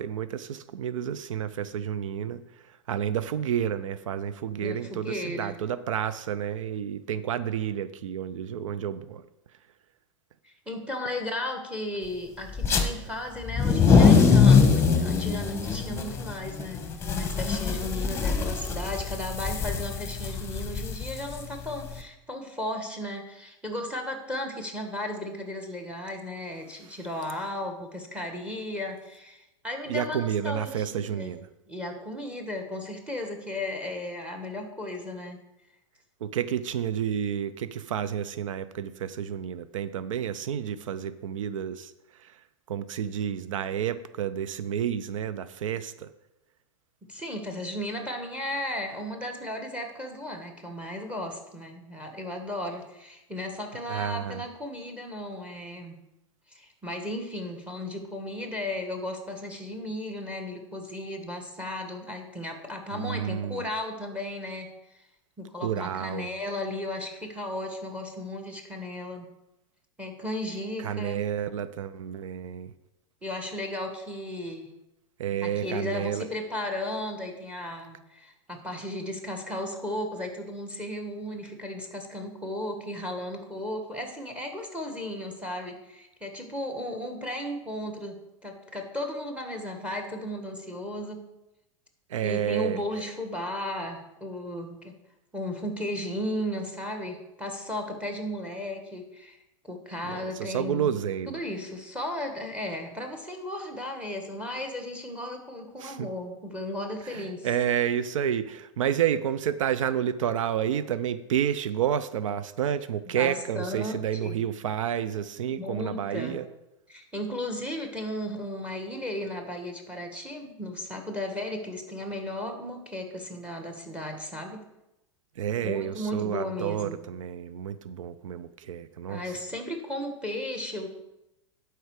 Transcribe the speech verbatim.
Tem muitas essas comidas assim na festa junina. Além da fogueira, né? Fazem fogueira em toda a cidade, toda praça, né? E tem quadrilha aqui onde, onde eu moro. Então, legal que aqui também fazem, né? Hoje em dia nem tanto. Antigamente tinha muito mais, né? As festinhas juninas, né? Pela cidade, cada bairro fazia uma festinha junina. Hoje em dia já não tá tão, tão forte, né? Eu gostava tanto que tinha várias brincadeiras legais, né? Ti- Tiro ao alvo, pescaria. Aí me E deu a uma comida na festa nostalgia. junina? E a comida, com certeza, que é, é a melhor coisa, né? O que é que tinha de... O que é que fazem assim na época de festa junina? Tem também assim de fazer comidas, como que se diz, da época desse mês, né? Da festa? Sim, festa junina pra mim é uma das melhores épocas do ano, é que eu mais gosto, né? Eu adoro. E não é só pela, Ah, pela comida, não. É... Mas enfim, falando de comida, é, eu gosto bastante de milho, né? Milho cozido, assado. Aí tem a, a pamonha, tem hum, curau também, né? Eu coloco uma curau, canela ali, eu acho que fica ótimo. Eu gosto muito de canela. É, canjica. canela também. Eu acho legal que É, aqui eles já vão se canela. preparando, aí tem a, a parte de descascar os cocos, aí todo mundo se reúne, fica ali descascando coco e ralando coco. É assim, é gostosinho, sabe? Que é tipo um, um pré-encontro. Tá, fica todo mundo na mesma vibe, todo mundo ansioso. E aí tem o É, bolo de fubá, o, um, um queijinho, sabe? Paçoca, pé de moleque, cocada, nossa, só tem tudo guloseima. isso. Só é, é para você engordar mesmo, mas a gente engorda com, com amor, engorda feliz. É isso aí. Mas e aí, como você tá já no litoral aí, também peixe gosta bastante, muqueca, não sei se daí no Rio Bastante, faz assim, como na muita. Bahia. Inclusive, tem um- uma ilha aí na Baía de Paraty, no Saco da Velha, que eles têm a melhor moqueca, assim, da, da cidade, sabe? É, eu Muito, muito sou, boa adoro mesmo. também, muito bom comer muqueca, Ah, eu nossa. sempre como peixe,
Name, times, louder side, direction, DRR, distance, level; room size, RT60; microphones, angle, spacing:
voice 1, 0.0-9.2 29.9-31.4 36.2-41.9 42.2-42.4 42.7-46.1 53.9-54.4 62.9-63.6 65.6-66.3 70.8-72.7 75.2-76.2 92.1-92.8 100.0-101.4 105.8-106.1 107.0-116.5 125.4-129.2, right 9 dB, 80° right, 15 dB, 0.5 m, -30 dB
voice 2, 4.6-5.6 10.4-16.8 17.1-31.3 31.7-35.4 47.1-56.0 56.5-64.7 64.9-65.0 65.4-69.3 70.0-71.2 73.2-74.7 75.4-91.2 92.2-94.9 95.3-101.0 101.3-107.5 113.2-114.4 115.5-116.4 116.9-124.6 125.6-127.0 129.1-130.9, left 1 dB, 5° right, 5 dB, 1.6 m, -35 dB
sound 1, 12.6-12.8 13.4-21.9, left 5 dB, 15° left, 1.2 m, -22 dB
11.5 x 4.7 x 4.8 m, 0.91 s
hypercardioid pair, 110°, 16 cm